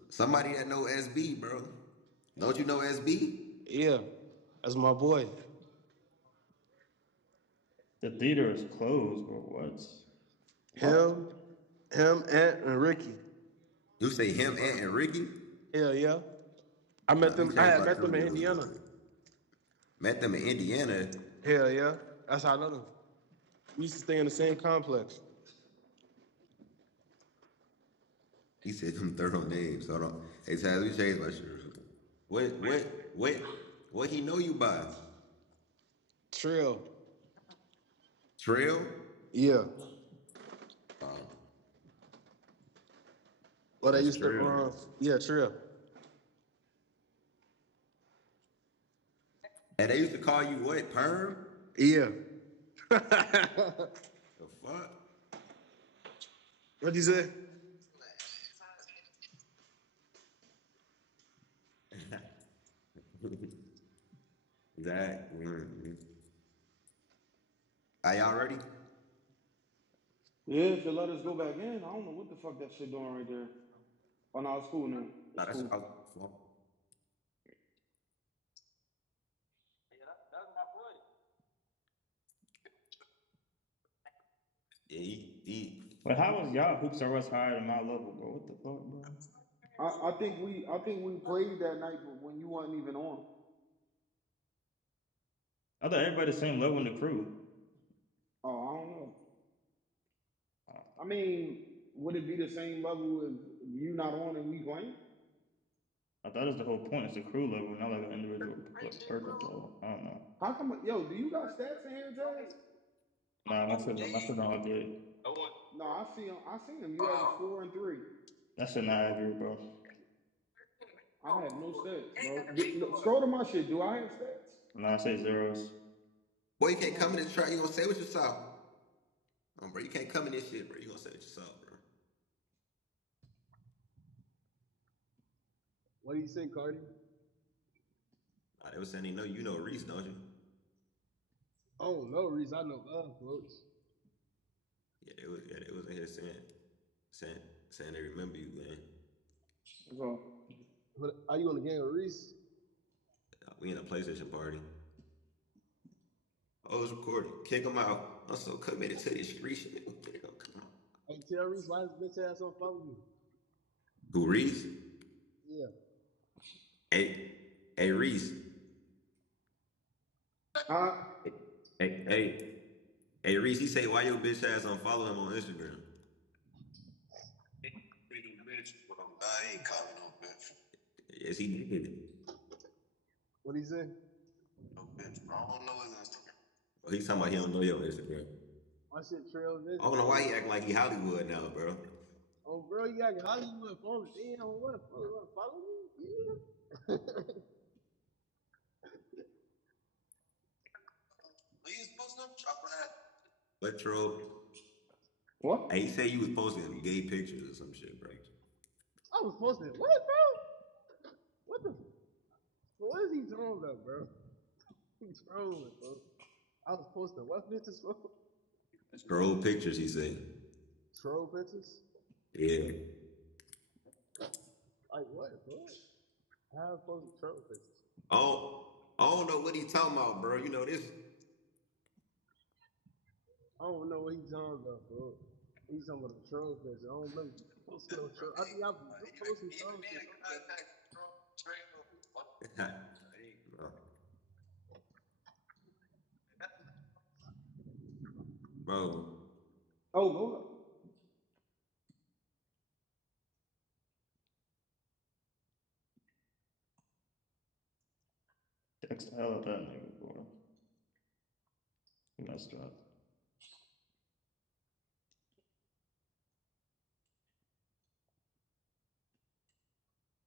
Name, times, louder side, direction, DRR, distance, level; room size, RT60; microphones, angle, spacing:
voice 1, 0.1-1.7 2.4-3.3 14.0-15.3 17.2-18.7 20.0-21.1 28.6-30.1 30.4-31.7 32.3-33.4 33.9-34.9 38.4-38.9 41.0-41.3 43.8-44.5 49.8-51.3 54.4-54.9 58.0-58.2 58.6-58.8 61.9-62.2 63.2-63.5 64.8-66.0 68.0-68.7 75.4-75.8 76.2-76.3 80.0-81.0 84.9-85.2 85.5-85.8 89.3-89.4 89.7-90.3 91.2-91.3 108.4-108.5 108.7-109.5 111.4-111.5 112.2-112.5 113.5-114.3 115.2-115.5 115.8-116.0 117.0-117.4 120.8-120.9 121.3-121.5 121.7-121.9 122.2-123.1 126.6-128.4 129.6-131.6 138.6-140.2 145.2-146.4 147.1-147.4 147.7-148.8 153.6-154.6 156.6-160.7 164.1-164.6 166.9-167.2 167.8-168.3 170.5-170.6 171.8-172.4 173.2-175.8 178.1-178.6 179.0-180.5 181.1-181.9 184.8-186.2 186.8-188.3 189.8-191.8 201.6-202.9 203.6-204.3 205.7-208.2 218.9-220.2 222.3-222.8 228.1-228.4 229.0-230.9 237.9-238.5 238.9-240.6 240.9-241.1 241.5-241.8 242.1-242.3 242.6-242.7 243.1-243.7 248.7-249.1, left 3 dB, 70° left, 12 dB, 1.0 m, -35 dB
voice 2, 3.7-4.1 4.6-5.3 10.8-11.2 11.9-13.2 14.6-14.8 15.7-16.2 17.1-18.7 21.4-22.0 22.3-22.8 23.7-25.0 32.6-32.7 36.3-36.8 39.3-39.7 40.3-40.7 43.8-44.7 45.0-45.5 46.0-46.1 51.8-52.1 52.9-53.9 55.3-55.4 56.0-56.1 56.8-57.3 58.2-58.5 136.0-136.9 141.8-143.4 151.0-152.2 161.1-163.0 165.5-165.7 177.1-177.3 179.4-179.6 182.3-182.4 183.4-183.9 184.7-185.3 188.9-190.2 192.5-196.4 196.9-197.2 209.1-210.4 211.5-211.8 212.8-214.1 215.0-216.0 216.7-218.0 221.0-221.6 224.2-224.3 224.9-225.7 226.5-227.6 233.6-235.1 235.7-237.3 237.7-238.9 239.2-239.8 240.3-240.4 247.8-248.6, right 4 dB, 70° right, 18 dB, 0.5 m, -32 dB
voice 3, 8.0-10.0 86.0-89.2 95.8-97.2 100.7-100.8 106.2-110.2 113.5-114.9 118.6-119.6 124.7-125.7 258.9-260.3 262.2-262.7, left 2 dB, 45° left, 11 dB, 0.7 m, -34 dB
voice 4, 70.5-73.5 74.3-75.1 75.5-75.7 89.8-93.2 98.4-99.1 101.0-101.6 101.9-104.9 110.4-112.5 115.7-118.0 121.2-124.4 126.9-127.0 149.7-150.2 166.4-166.5 170.7-170.9 194.1-194.2 205.4-205.6 215.5-215.6 225.7-225.8 237.0-237.2 249.9-250.4 263.4-263.6, right 1 dB, 15° right, 4 dB, 0.6 m, -37 dB
17.5 x 9.5 x 6.5 m, 1.2 s
head